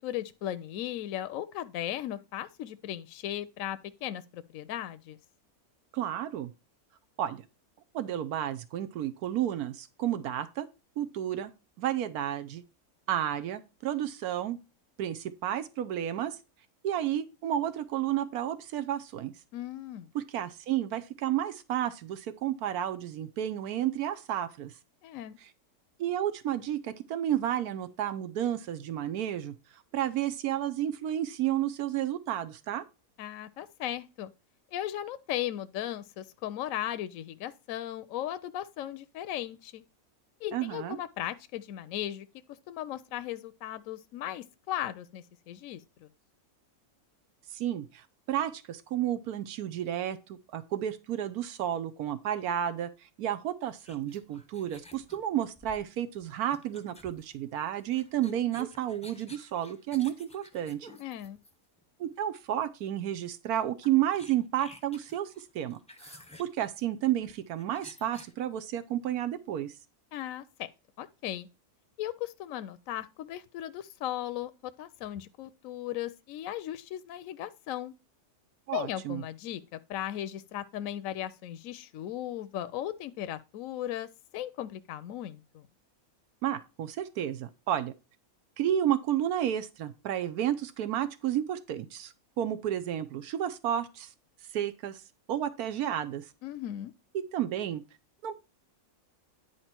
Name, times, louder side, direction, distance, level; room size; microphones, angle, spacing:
voice 1, 0.0-5.2 19.5-20.1 25.0-25.4 33.2-34.3 34.7-39.8 40.4-42.3 42.7-46.1 61.0-61.4 70.1-70.7 71.0-71.5 72.0-77.9 78.7-85.7 96.4-96.9, left 12 dB, 70° left, 0.9 m, -37 dB
voice 2, 5.9-6.5 7.2-7.4 7.9-10.7 11.0-11.5 11.8-12.6 13.1-14.6 15.0-16.4 16.8-19.3 20.1-24.7 26.0-29.5 29.9-32.8 40.5-41.0 47.5-52.9 53.2-60.9 62.0-69.7 78.7-79.2 86.4-87.9 88.6-94.1 94.5-95.0 95.3-96.3 97.1-97.8 98.2-98.4, right 11 dB, 90° right, 1.2 m, -31 dB
sound 1, 53.8-61.8 62.6-62.8 63.1-63.2 63.5-68.3, equal, 5° left, 0.7 m, -52 dB
10.0 x 4.7 x 4.4 m
omnidirectional pair, 1.6 m